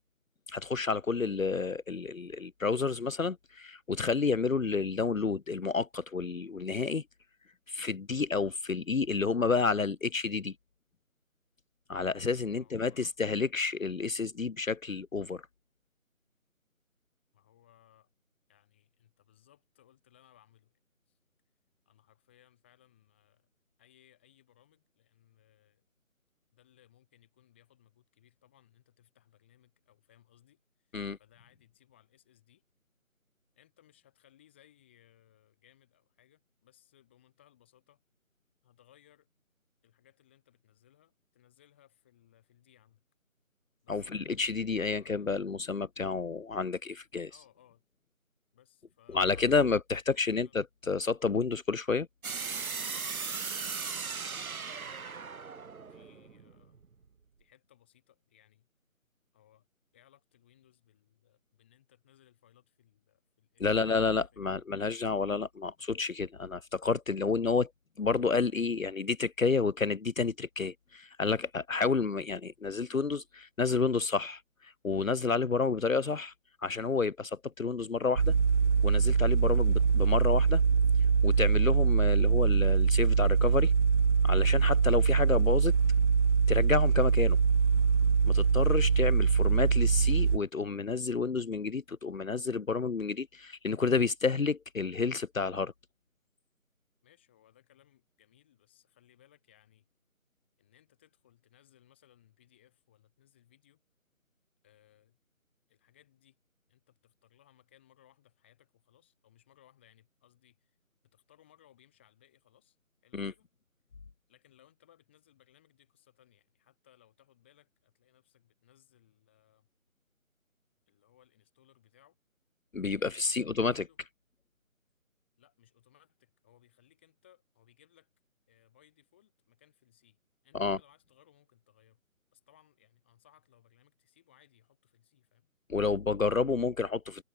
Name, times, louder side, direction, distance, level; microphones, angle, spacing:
voice 1, 0.5-7.0 7.7-10.5 11.9-15.4 30.9-31.2 43.9-47.3 49.1-52.1 63.6-67.7 68.0-76.3 76.6-78.3 78.8-80.6 81.2-83.7 84.2-85.7 86.5-87.4 88.3-95.7 113.1-113.3 122.7-123.8 130.5-130.8 135.7-137.2, left 4 dB, 70° left, 0.9 m, -30 dB
voice 2, 12.5-13.2 17.3-18.1 18.5-20.7 21.1-21.2 21.8-23.5 23.8-25.8 26.5-32.6 33.6-38.0 38.6-39.3 39.8-43.0 43.8-44.3 44.9-45.3 47.3-47.8 48.5-49.6 50.1-50.7 53.8-54.9 55.8-56.8 57.4-58.7 59.3-59.7 59.9-64.4 89.2-89.5 97.0-99.9 100.6-103.8 104.6-105.2 105.7-106.4 106.7-110.8 111.1-112.8 113.0-113.5 114.3-119.7 120.9-122.2 123.2-124.0 125.4-128.1 128.5-130.2 130.4-132.0 132.3-135.5, left 11 dB, 10° left, 3.0 m, -65 dB
Sweep (Flanging), 52.2-57.1, right 5 dB, 85° right, 0.8 m, -38 dB
fan from back side, 78.2-90.4, right 5 dB, 60° right, 0.5 m, -24 dB
figure-of-eight pair, 165°, 41 cm